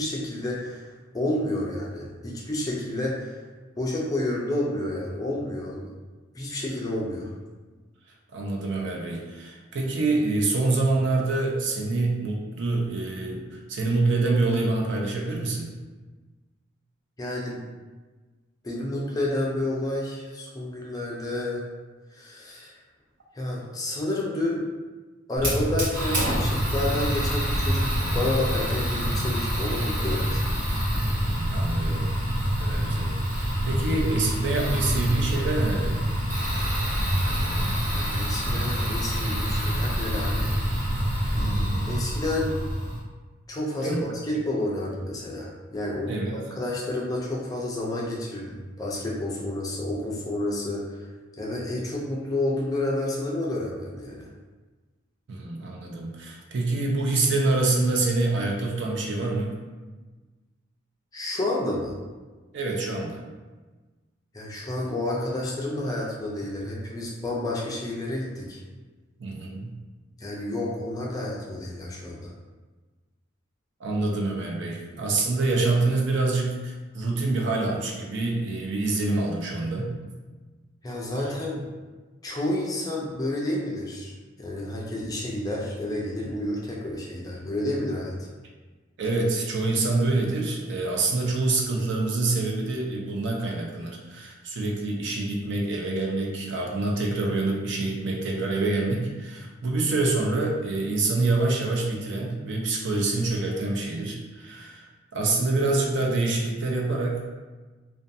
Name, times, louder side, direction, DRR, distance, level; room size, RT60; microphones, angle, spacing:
voice 1, 0.0-3.4 3.8-5.9 6.3-7.3 17.2-17.6 18.6-21.7 22.1-22.7 23.4-24.6 25.3-30.6 37.9-40.5 41.9-42.5 43.5-51.1 51.4-54.3 61.1-61.9 64.3-68.6 70.2-72.3 80.8-81.6 82.2-88.3, left 1 dB, 20° left, -3 dB, 0.3 m, -30 dB
voice 2, 8.3-15.7 31.1-32.1 32.6-36.0 41.4-41.8 43.8-44.0 46.1-46.4 55.3-59.6 62.5-63.2 69.2-69.7 73.8-80.1 89.0-107.2, right 2 dB, 60° right, -1 dB, 0.4 m, -26 dB
Fire, 25.4-43.0, equal, 40° right, 1.0 m, -26 dB
2.4 x 2.2 x 2.6 m, 1.3 s
head